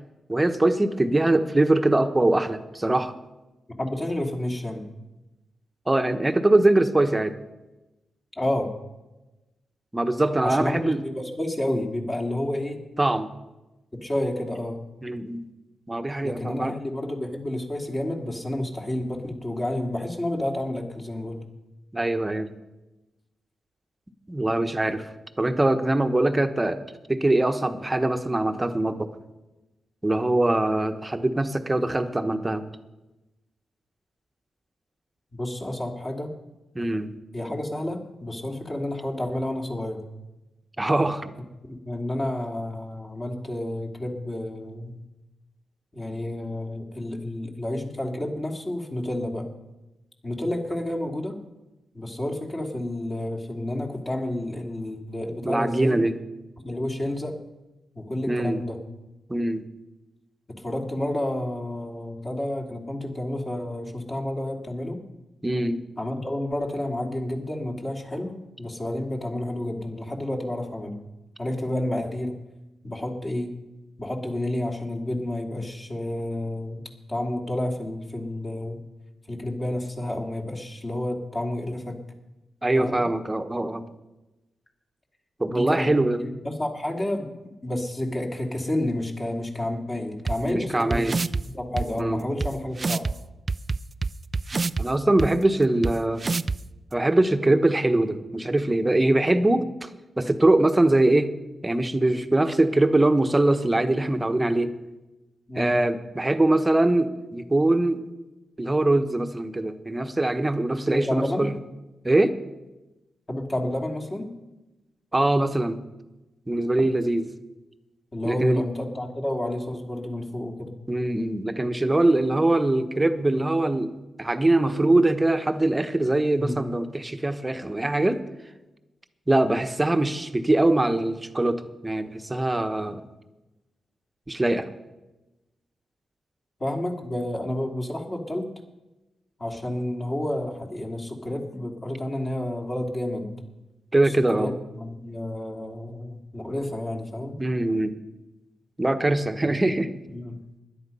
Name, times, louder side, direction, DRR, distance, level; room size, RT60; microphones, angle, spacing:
voice 1, 0.3-3.1 5.9-7.3 9.9-11.0 13.0-13.3 15.0-15.5 15.9-16.7 21.9-22.5 24.3-25.0 25.4-26.8 27.1-29.1 30.0-32.6 36.7-37.1 40.8-41.3 55.4-56.1 58.3-58.6 59.3-59.6 65.4-65.8 82.6-83.8 85.4-86.2 90.5-91.2 92.0-92.2 94.8-96.2 96.9-99.9 100.2-101.3 101.6-104.7 105.5-108.0 108.6-111.5 112.0-112.3 115.1-115.8 116.5-117.2 118.2-118.6 120.9-123.9 124.2-128.2 129.3-133.0 134.3-134.7 143.9-144.5 147.4-147.9 148.8-149.9, right 2 dB, 15° right, 8 dB, 1.1 m, -22 dB
voice 2, 3.8-4.9 8.4-8.7 10.4-12.8 14.0-14.8 16.2-21.4 35.3-36.3 37.3-40.0 41.7-45.0 45.9-49.5 50.2-51.4 51.9-56.0 56.6-57.3 57.9-58.8 60.6-65.0 66.0-71.0 71.4-72.3 72.8-73.5 74.0-76.8 77.1-78.8 79.3-82.0 82.8-83.0 85.5-85.9 86.2-93.0 105.5-105.8 110.8-111.5 113.3-114.3 118.1-120.7 126.4-126.6 136.6-138.5 139.4-143.4 144.0-147.4 150.1-150.4, left 1 dB, 30° left, 1 dB, 2.9 m, -30 dB
sound 1, 90.3-90.4 90.9-91.4 91.8-91.9 92.4-92.5 92.8-93.1 93.5-94.9 95.2-95.3 95.8-95.9 96.2-96.6, right 3 dB, 40° right, 0.4 m, -25 dB
16.0 x 11.0 x 5.5 m, 1.0 s
cardioid pair, 75°, 0 cm